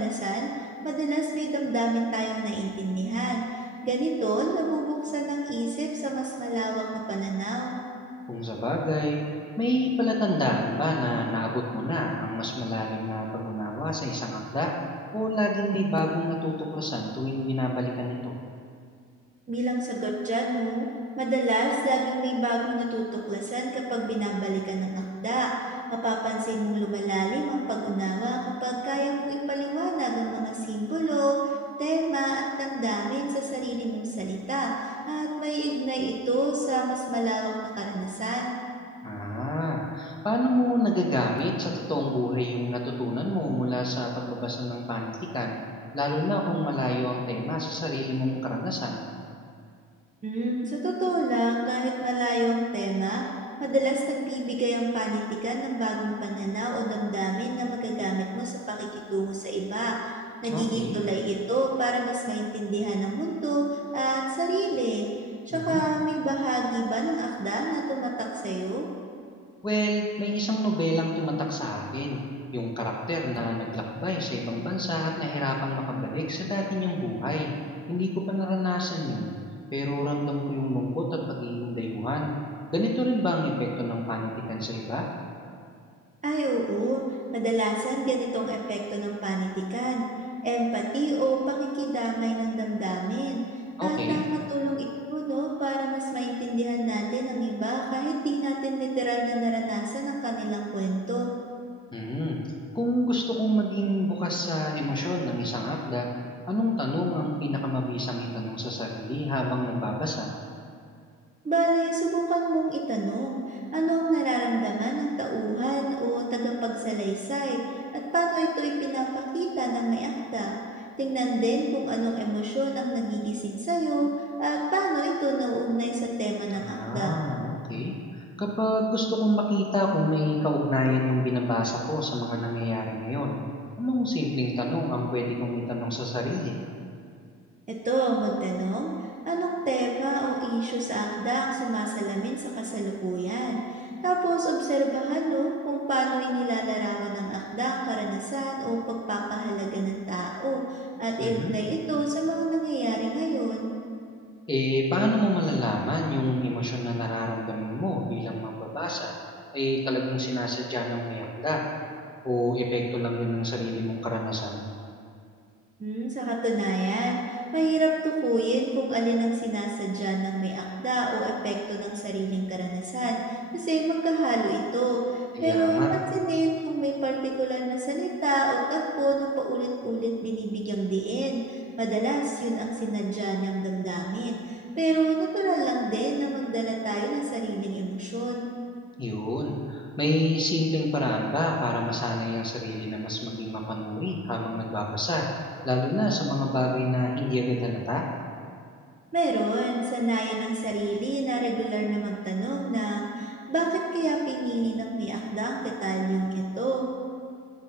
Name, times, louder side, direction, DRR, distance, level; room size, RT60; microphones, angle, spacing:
voice 1, 0.0-7.7 19.5-20.9 21.2-38.5 50.2-53.2 53.6-60.1 60.4-65.1 65.5-68.8 86.2-90.1 90.4-94.8 95.1-101.3 111.4-124.1 124.4-127.2 137.7-153.7 165.8-188.5 199.1-206.9, right 2 dB, 25° right, -1 dB, 0.7 m, -28 dB
voice 2, 8.3-9.2 9.6-14.7 15.1-18.3 39.0-45.6 45.9-49.1 60.5-61.0 65.5-65.8 69.6-72.2 72.5-77.5 77.9-79.4 79.7-82.3 82.7-85.1 93.8-94.2 101.9-102.4 102.7-106.1 106.5-110.3 126.6-133.4 133.8-136.6 151.2-151.5 154.5-159.1 159.5-161.6 162.2-164.7 175.3-175.9 189.0-195.3 195.6-198.1, left 1 dB, 15° left, 0 dB, 1.0 m, -28 dB
7.1 x 3.9 x 5.5 m, 2.2 s
supercardioid pair, 80°, 33 cm